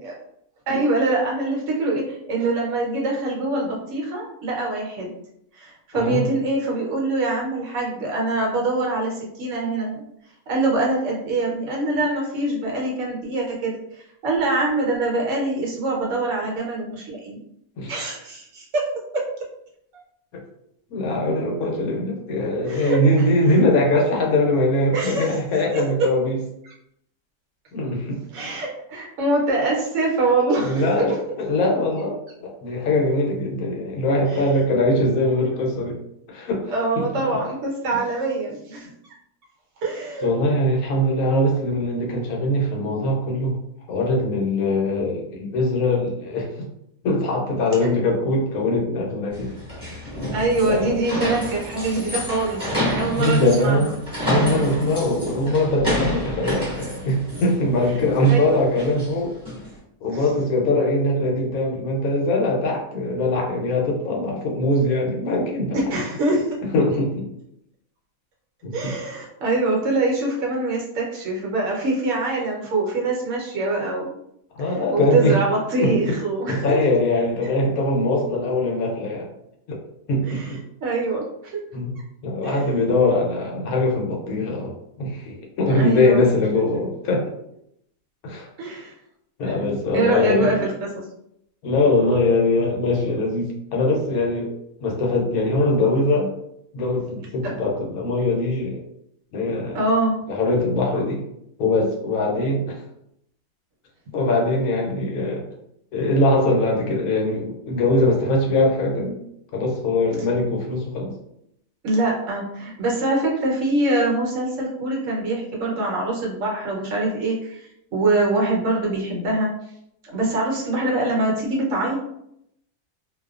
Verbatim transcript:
أيوه، لا، لأ، أنا اللي أفتكره إيه، إنه لمّا جه دخل جوّه البطيخة لقى واحد، آه. فبيدين إيه، فبيقول له: "يا عم الحاج أنا بادوّر على سكينة هنا." قال له: "بقى لك قد إيه يا ابني؟" قال له: "لأ ما فيش بقى لي كام دقيقة كده." قال له: "يا عم ده أنا بقى لي أسبوع بادوّر على جمل ومش لاقيه." لا حول ولا قوة إلا بالله. دي دي دي دي ما تحكيهاش لحد قبل ما ينام، هيحلم بكوابيس. متأسفة والله. لا لا لا والله لا، دي حاجة جميلة جدا يعني، الواحد فعلا كان عايش ازاي من غير القصة دي. آه طبعًا، قصة عالمية. والله يعني الحمد لله. أنا بس اللي اللي كان شاغلني في الموضوع كله حوار إن ال- البذرة اللي اتحطت على رجل كتكوت كونت نخلة كده. أيوه، دي دي فعلًا كانت حاجة جديدة خالص، أول مرّة جديدة نسمعها. اه أول مرة نسمعه، وهو ده اللي كان متخيلها يعني. بعد كده قام طالع أيوه. كمان فوق وباصص يا ترى ايه النخلة دي بتعمل، ما انت زرع تحت بلح يعني هتطلع فوق موز يعني، ما اكيد بلح. أيوه، وطلع يشوف كمان ويستكشف بقى في في عالم فوق، في ناس ماشية بقى و اه لا كمان وبتزرع في. بطيخ و تخيل يعني، تخيل انت في المواصلة الأول النخلة يعني. أيوه. واحد بيدور على على حاجة في البطيخة اهو. وبيضايق أيوه. الناس اللي جوه وبتاع. لا بس إيه رأيك بقى في والله. القصص؟ لا والله يعني ماشية لذيذ. أنا بس يعني ما استفدت يعني، هو اتجوزها، اتجوز الست بتاعت المية دي اللي هي آه. حورية البحر دي وبس. وبعدين وبعدين يعني آه، ايه اللي حصل بعد كده يعني؟ اتجوزها ما استفادش بيها بحاجة تانية، خلاص هو الملك وفلوسه خلاص. لأ، بس على فكرة في مسلسل كوري كان بيحكي برضه عن عروسة بحر ومش عارف إيه، وواحد برضه بيحبها، بس عروسة البحر بقى لمّا تيجي بتعيط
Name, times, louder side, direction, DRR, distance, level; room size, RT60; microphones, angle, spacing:
voice 1, 0.7-5.1 5.5-10.0 10.5-13.7 14.2-17.4 17.9-18.9 19.1-19.2 22.7-23.3 24.9-25.3 25.7-25.8 28.3-31.1 34.3-34.4 36.7-38.9 39.8-40.3 50.3-53.9 58.2-58.6 65.7-66.4 68.7-74.1 74.6-76.8 80.2-81.6 82.4-82.6 85.7-86.3 88.6-88.9 89.4-90.9 97.4-97.5 99.7-100.1 111.8-119.5 120.1-122.0, right 2 dB, 65° right, -2 dB, 1.1 m, -24 dB
voice 2, 6.0-6.3 17.8-17.9 20.3-20.4 20.9-26.4 27.7-28.2 30.6-36.0 36.3-37.0 40.2-43.6 43.9-46.7 47.0-49.5 50.6-50.9 53.2-53.9 54.2-59.3 60.0-65.8 66.7-67.3 68.6-68.9 74.6-75.4 75.8-76.2 76.5-79.3 79.7-79.8 80.1-80.6 81.7-81.9 82.2-87.3 88.2-88.5 89.4-90.6 91.6-94.5 94.8-96.3 96.7-98.8 99.3-99.8 100.3-101.2 101.6-102.8 104.1-105.4 105.9-109.2 109.5-111.1, left 1 dB, 75° left, 0 dB, 1.1 m, -22 dB
sound 1, 49.3-59.7, equal, 5° right, 1.1 m, -29 dB
2.6 x 2.2 x 2.3 m, 0.75 s
omnidirectional pair, 1.6 m